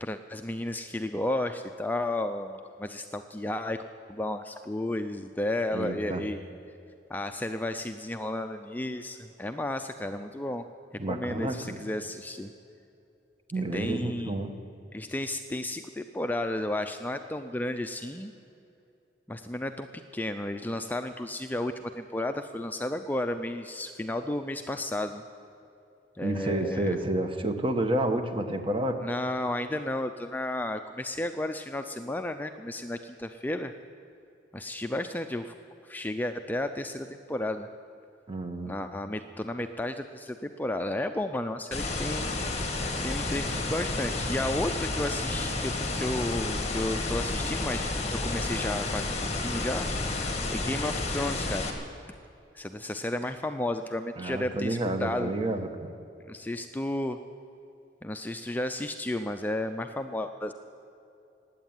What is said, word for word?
pras meninas que ele gosta e tal, mas stalkear e roubar umas coisas dela, e aí a série vai se desenrolando nisso. É massa, cara, é muito bom. Recomendo aí se você quiser assistir. E tem, eles têm, tem cinco temporadas, eu acho. Não é tão grande assim, mas também não é tão pequeno. Eles lançaram, inclusive, a última temporada foi lançada agora, mês, final do mês passado. E você, você, você assistiu tudo já, a última temporada? Não, ainda não. Eu tô na. Eu comecei agora esse final de semana, né? Comecei na quinta-feira. Assisti bastante. Eu cheguei até a terceira temporada. Hum. Na, a, tô na metade da terceira temporada. É bom, mano. É uma série que tem, tem me entretido bastante. E a outra que eu assisti, que eu, que eu, que eu tô assistindo, mas eu comecei já faz um pouquinho já, é Game of Thrones, cara. Essa, essa série é mais famosa, provavelmente tu ah, já deve ter ligado, escutado. Eu não sei se tu. Eu não sei se tu já assistiu, mas é mais famosa.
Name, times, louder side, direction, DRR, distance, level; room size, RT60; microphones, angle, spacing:
voice 1, 0.0-3.8 4.1-6.5 7.1-10.7 11.1-12.5 13.7-14.3 14.9-18.3 19.3-25.2 26.2-27.0 29.0-33.7 34.5-35.5 35.8-37.7 38.6-42.3 43.0-51.7 52.5-55.3 56.3-57.2 58.0-60.5, left 1 dB, 10° left, 7 dB, 0.4 m, -33 dB
voice 2, 5.7-6.2 11.0-11.8 13.5-14.5 26.2-29.0 38.3-38.8 54.2-55.7, right 1 dB, 30° right, 6 dB, 1.2 m, -29 dB
sound 1, 41.7-51.7, left 2 dB, 40° left, 1.9 m, -31 dB
16.0 x 9.1 x 9.5 m, 2.7 s
head